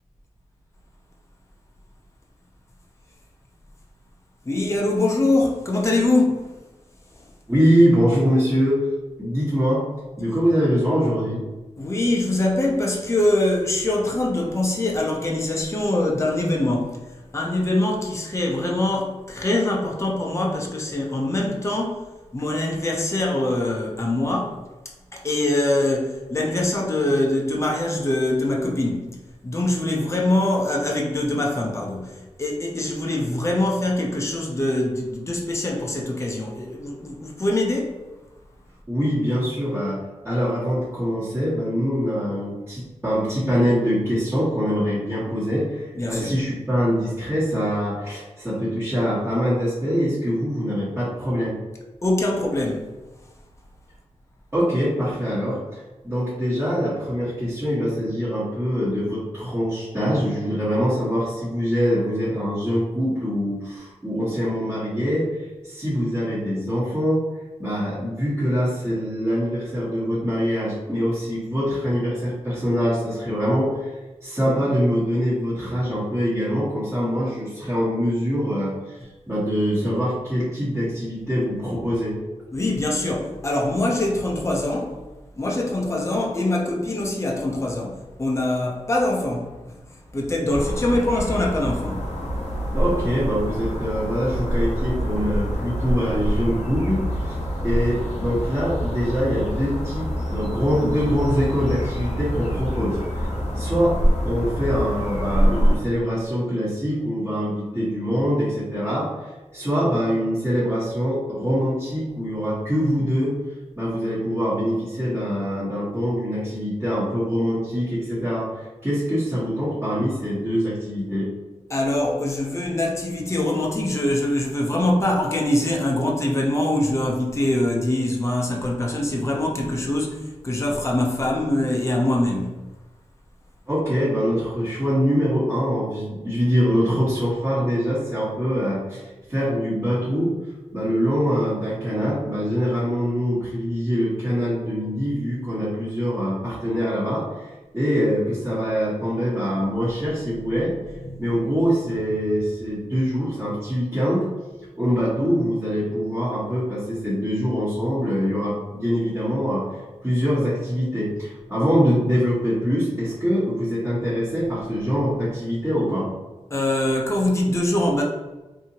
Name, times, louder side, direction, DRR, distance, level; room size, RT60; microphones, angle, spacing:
voice 1, 4.5-6.5 11.8-17.0 17.3-22.1 22.3-24.6 25.1-29.1 29.4-38.0 45.9-46.4 52.0-52.9 82.5-85.0 85.4-89.7 90.1-92.0 121.7-132.6 151.0-151.6 166.5-168.0, left 1 dB, 25° left, -1 dB, 0.6 m, -23 dB
voice 2, 7.5-8.8 9.2-9.9 10.2-11.4 38.9-51.6 54.5-67.2 67.6-73.9 74.2-79.0 79.3-82.2 92.7-97.4 97.6-104.0 104.2-113.3 113.8-121.3 133.7-140.3 140.7-150.7 151.2-154.3 154.7-159.6 160.0-166.1, equal, 20° right, -12 dB, 1.3 m, -24 dB
sound 1, 90.5-105.8, equal, 85° left, 0.8 m, -25 dB
2.7 x 2.7 x 2.8 m, 1.1 s
cardioid pair, 55°, 12 cm